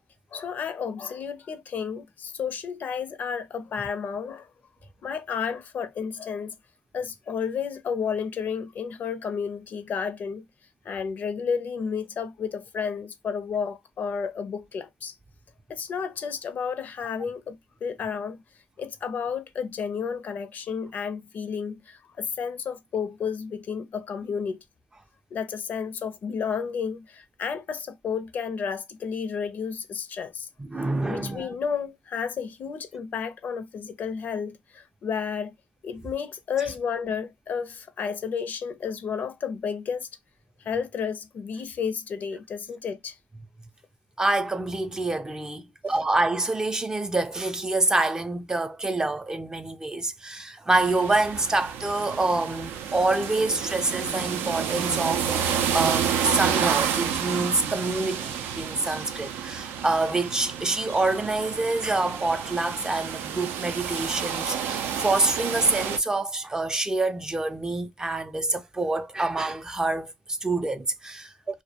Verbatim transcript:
So I absolutely think social ties are a paramount. My aunt, for instance, is always a volunteering in her community garden and regularly meets up with her friends for a walk or a book clubs. It's not just about having a people around, it's about a genuine connection and feeling a sense of purpose within a community. That's a sense of belonging and a support can drastically reduce stress, which we know has a huge impact on our physical health, where it makes us wonder if isolation is one of the biggest health risks we face today, doesn't it? I completely agree. Uh, isolation is definitely a silent uh, killer in many ways. My yoga instructor um, always stresses the importance of um, Sangha, which means community in Sanskrit, uh, which she organizes uh, potlucks and group meditations, fostering a sense of uh, shared journey and support among her students.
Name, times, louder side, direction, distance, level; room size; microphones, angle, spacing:
voice 1, 0.3-4.5 5.0-6.6 6.9-10.4 10.8-15.2 15.7-18.4 18.8-24.6 25.3-30.5 31.1-35.5 35.8-40.1 40.6-43.2, left 6 dB, 55° left, 0.5 m, -32 dB
voice 2, 30.6-31.6 44.2-71.6, right 2 dB, 20° right, 0.4 m, -26 dB
sound 1, 50.7-66.0, right 8 dB, 80° right, 0.4 m, -30 dB
2.2 x 2.0 x 2.8 m
supercardioid pair, 75°, 3 cm